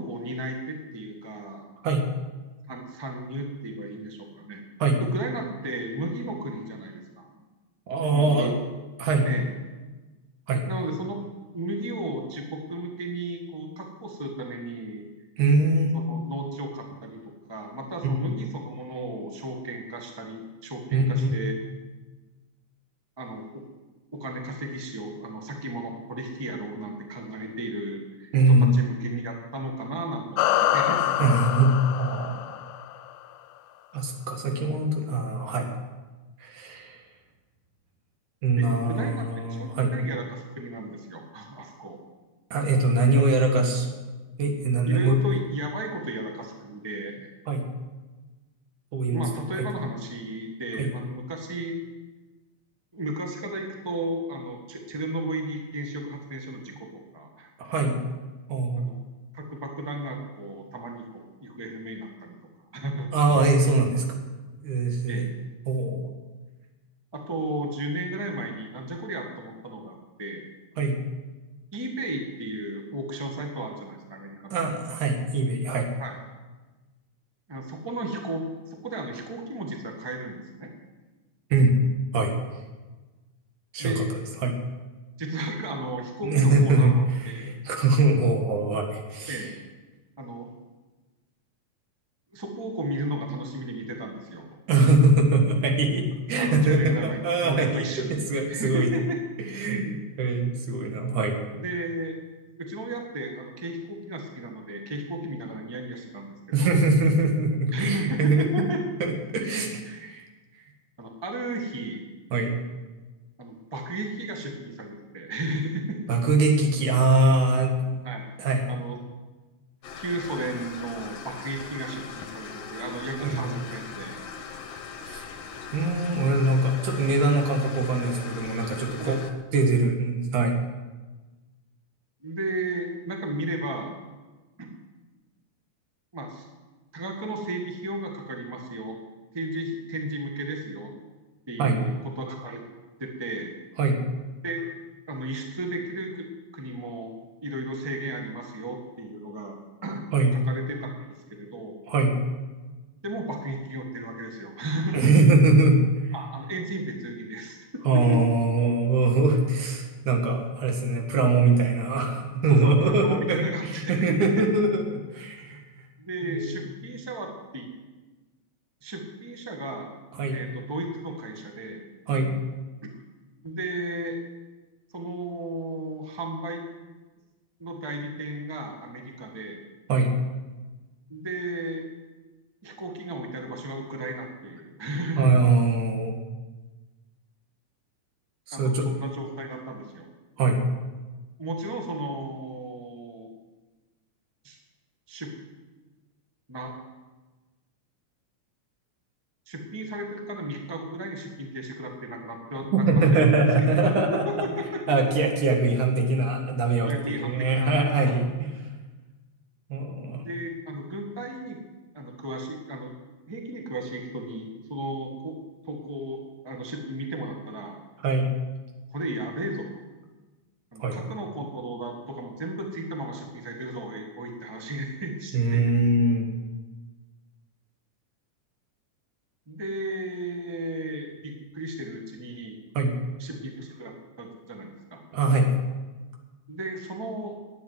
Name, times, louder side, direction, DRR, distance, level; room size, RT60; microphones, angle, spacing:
voice 1, 0.0-1.7 2.7-4.6 5.0-7.3 8.1-8.6 9.2-9.5 10.6-11.3 11.5-15.0 15.9-21.6 23.2-23.6 24.1-31.2 38.6-42.0 44.9-47.3 49.1-51.8 52.9-57.5 58.7-58.9 59.3-62.4 62.7-63.1 65.1-65.3 67.1-70.4 71.7-74.6 76.0-76.2 77.5-80.7 83.8-84.1 85.2-87.5 89.3-89.5 90.2-90.5 92.3-94.5 96.4-99.2 101.5-102.2 102.6-106.8 107.7-108.8 109.8-110.0 111.0-112.0 113.4-116.0 118.0-118.3 118.7-119.0 120.0-124.2 128.9-129.2 132.2-133.9 134.6-134.7 136.1-136.5 136.9-139.0 139.3-140.9 141.5-142.6 143.0-143.5 144.4-144.8 145.1-146.3 146.5-147.1 147.4-150.0 150.3-151.7 153.0-155.1 156.1-158.2 162.5-164.4 166.0-167.7 168.8-169.9 170.3-171.8 173.4-174.2 174.9-176.6 177.6-179.6 181.1-181.9 182.6-185.4 188.5-190.1 191.4-193.3 194.4-194.6 195.1-195.3 196.5-196.7 199.5-203.2 203.6-205.0 206.8-207.8 210.1-211.6 211.9-212.9 213.3-215.4 215.6-217.8 218.9-219.7 220.7-225.6 229.5-232.6 233.2-235.0 236.5-237.3, right 1 dB, 30° right, 2 dB, 0.4 m, -34 dB
voice 2, 7.9-8.5 9.0-9.3 10.5-10.6 15.4-16.1 18.0-18.3 20.9-21.4 28.3-28.8 31.2-32.6 33.9-35.7 36.4-37.0 38.4-39.9 42.5-43.9 44.4-45.2 47.5-47.7 48.9-49.2 49.6-49.7 50.8-50.9 57.6-58.0 58.5-58.9 63.1-64.1 64.6-65.3 65.7-66.1 70.8-71.0 74.5-75.9 81.5-81.8 82.1-82.3 83.7-84.6 86.2-89.4 94.7-98.9 99.5-101.4 106.5-108.7 109.0-110.3 112.3-112.6 116.1-117.9 118.4-118.7 123.2-123.5 125.0-125.3 125.7-129.2 129.5-130.6 141.6-141.9 143.8-144.0 150.1-150.4 151.9-152.2 154.9-155.8 157.8-165.6 166.2-166.7 170.2-170.4 172.1-172.3 179.9-180.2 185.2-186.2 188.5-188.9 190.4-190.6 202.7-204.2 204.9-208.5 209.7-210.3 218.0-218.3 220.8-221.0 225.3-226.4 232.7-233.0 235.1-235.5, right 2 dB, 70° right, 3 dB, 3.1 m, -23 dB
sound 1, 30.4-33.1, left 14 dB, 85° left, 2.1 m, -25 dB
sound 2, 119.8-129.3, left 6 dB, 60° left, 1.8 m, -40 dB
11.0 x 8.8 x 9.5 m, 1.2 s
omnidirectional pair, 3.7 m